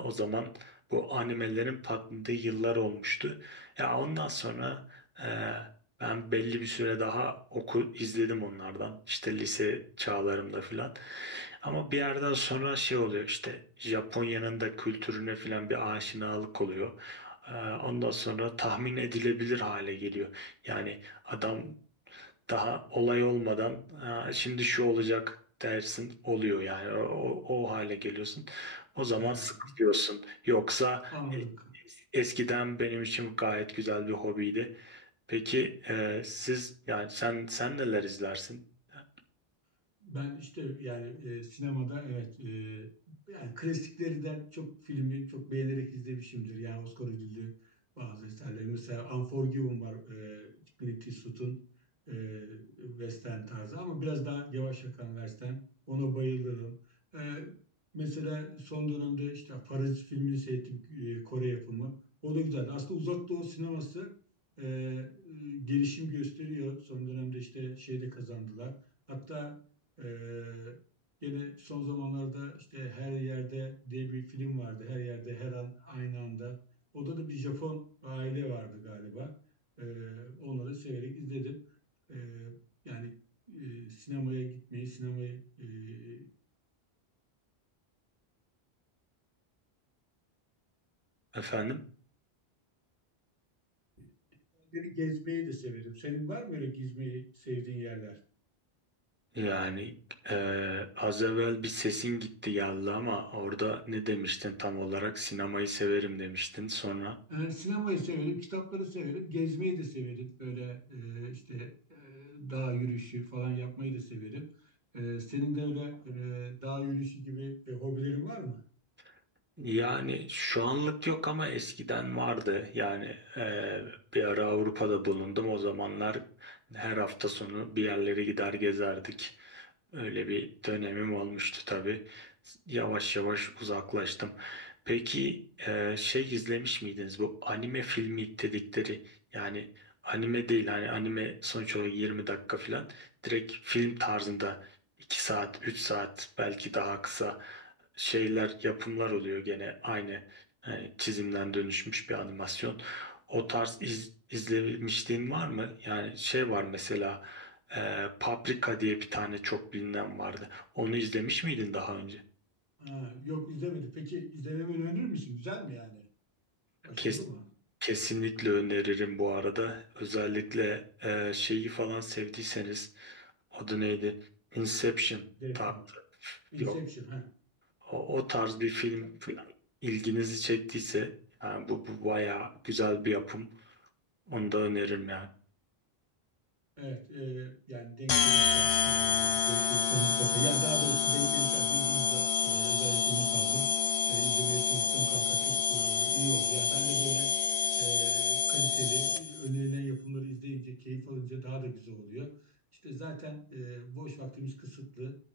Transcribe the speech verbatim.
O zaman bu animelerin patladığı yıllar olmuştu. Ya ondan sonra e, ben belli bir süre daha oku izledim onlardan. İşte lise çağlarımda filan. Ama bir yerden sonra şey oluyor, işte Japonya'nın da kültürüne filan bir aşinalık oluyor. E, ondan sonra tahmin edilebilir hale geliyor. Yani adam daha olay olmadan "Ha, şimdi şu olacak" dersin, oluyor yani, o, o, o hale geliyorsun. O zaman Anladım. sıkılıyorsun. Yoksa e, Anladım. eskiden benim için gayet güzel bir hobiydi. Peki e, siz, yani sen sen neler izlersin? Ben işte yani e, sinemada evet e, yani klasiklerden çok filmi çok beğenerek izlemişimdir. Yani Oscar ödüllü bazı eserleri. Mesela Unforgiven var e, Clint Eastwood'un e, western tarzı ama biraz daha yavaş akan western. Ona bayılırım. E, Mesela son dönemde işte Parazit filmini seyrettim, e, Kore yapımı. O da güzel. Aslında Uzak Doğu sineması e, e, gelişim gösteriyor. Son dönemde işte şeyde kazandılar. Hatta ee, yine son zamanlarda işte Her Yerde diye bir film vardı. Her yerde her an aynı anda. Orada da bir Japon aile vardı galiba. Ee, Onları severek izledim. Ee, Yani e, sinemaya gitmeyi, sinemayı e, Efendim? gezmeyi de severim. Senin var mı öyle gezmeyi sevdiğin yerler? Yani e, az evvel bir sesin gitti geldi ama orada ne demiştin tam olarak? Sinemayı severim demiştin sonra. Ee, sinemayı severim, kitapları severim, gezmeyi de severim. Böyle e, işte e, dağ yürüyüşü falan yapmayı da severim. E, senin de öyle e, dağ yürüyüşü gibi e, hobilerin var mı? Yani şu anlık yok ama eskiden vardı. Yani e, bir ara Avrupa'da bulundum. O zamanlar her hafta sonu bir yerlere gider gezerdik. Öyle bir dönemim olmuştu tabii. Yavaş yavaş uzaklaştım. Peki e, şey izlemiş miydiniz? Bu anime filmi dedikleri, yani anime değil, hani anime sonuç olarak yirmi dakika falan, direkt film tarzında iki saat üç saat belki daha kısa şeyler, yapımlar oluyor gene aynı, yani çizimden dönüşmüş bir animasyon. O tarz iz, izlemişliğin var mı? Yani şey var mesela, e, Paprika diye bir tane çok bilinen vardı. Onu izlemiş miydin daha önce? Ha, yok izlemedim. Peki izlememi önerir misin? Güzel mi yani? Başarılı Kes, mı? Kesinlikle öneririm bu arada. Özellikle e, şeyi falan sevdiyseniz, adı neydi? Inception tarzı. Derim. Yok. Inception. Ha. O, o tarz bir film falan ilginizi çektiyse, yani bu, bu bayağı güzel bir yapım. Onu da öneririm yani. Evet, e, yani denk gelirsem, e, denk gelirsem mutlaka. Yani daha doğrusu denk gelirsem bir bulacağım. E, özellikle not aldım. E, izlemeye çalışacağım kanka. Çok e, iyi oldu. Yani ben de böyle e, kaliteli, önerilen yapımları izleyince, keyif alınca daha da güzel oluyor. İşte zaten e, boş vaktimiz kısıtlı.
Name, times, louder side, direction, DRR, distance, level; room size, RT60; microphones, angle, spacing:
voice 1, 0.0-5.7 6.0-21.7 22.1-25.3 25.6-31.4 31.9-38.6 38.9-39.0 91.3-91.8 99.3-100.0 100.2-107.2 119.6-144.7 145.1-162.2 167.0-167.2 167.8-174.1 174.5-175.2 175.5-175.7 176.2-176.8 177.8-179.4 179.8-181.1 181.4-183.7 184.3-185.3, left 1 dB, 10° right, 5 dB, 1.4 m, -33 dB
voice 2, 29.1-29.5 31.1-31.7 40.0-42.9 43.3-47.5 48.0-51.6 52.1-55.6 55.9-56.7 57.1-57.6 57.9-62.0 62.2-64.1 64.6-68.7 69.1-69.6 70.0-70.8 71.2-76.6 76.9-79.3 79.8-81.5 82.1-82.6 82.8-83.1 83.5-86.3 94.0-94.1 94.7-98.2 107.3-118.6 162.8-166.0 166.8-167.4 175.4-175.8 176.5-177.3 186.8-193.7 194.1-197.3 197.8-202.3 202.8-205.1, equal, 45° right, -1 dB, 3.1 m, -37 dB
sound 1, 188.1-199.5, left 7 dB, 85° left, 1.0 m, -28 dB
10.5 x 4.6 x 7.7 m, 0.40 s
omnidirectional pair, 1.1 m